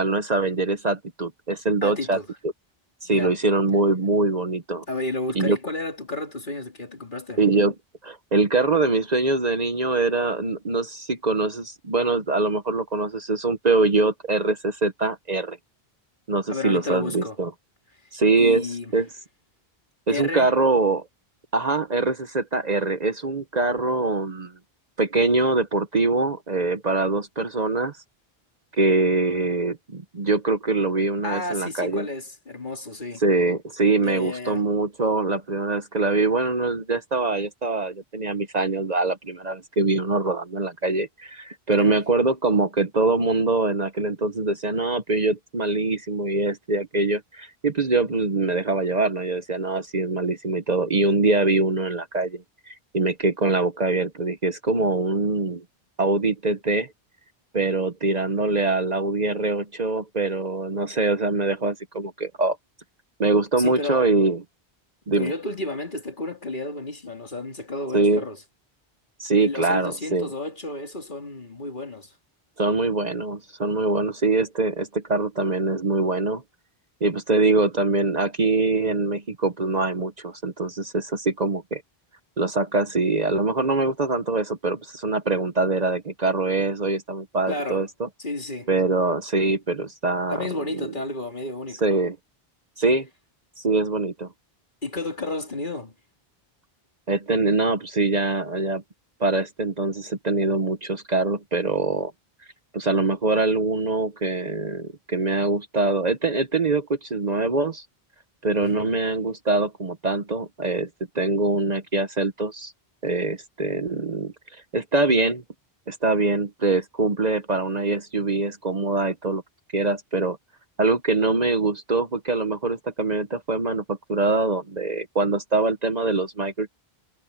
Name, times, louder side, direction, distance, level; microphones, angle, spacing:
voice 1, 0.0-2.2 3.0-4.8 5.3-5.6 7.4-7.7 8.0-15.6 16.3-17.5 18.1-18.7 18.9-19.1 20.1-21.0 21.5-24.5 25.0-27.9 28.8-32.1 33.2-55.6 56.0-56.9 57.5-62.6 63.2-64.4 65.1-65.3 67.9-68.2 69.2-70.3 72.6-76.4 77.0-81.8 82.4-88.1 88.7-90.4 90.7-90.8 91.8-92.2 92.8-93.1 93.6-94.3 97.1-98.8 99.2-102.1 102.7-107.8 108.4-110.9 111.1-112.7 113.0-114.3 114.7-115.4 115.9-119.4 119.7-120.4 120.8-126.7, right 3 dB, 45° right, 1.1 m, -23 dB
voice 2, 1.8-2.3 3.0-3.4 4.9-7.4 16.5-17.4 18.4-18.9 20.1-20.5 31.2-33.2 34.0-34.6 41.8-42.0 63.6-64.1 65.1-68.4 69.4-72.1 87.5-87.8 88.2-88.7 90.3-92.0 94.8-95.9 108.6-108.9, left 2 dB, 50° left, 3.4 m, -31 dB
omnidirectional pair, 1.0 m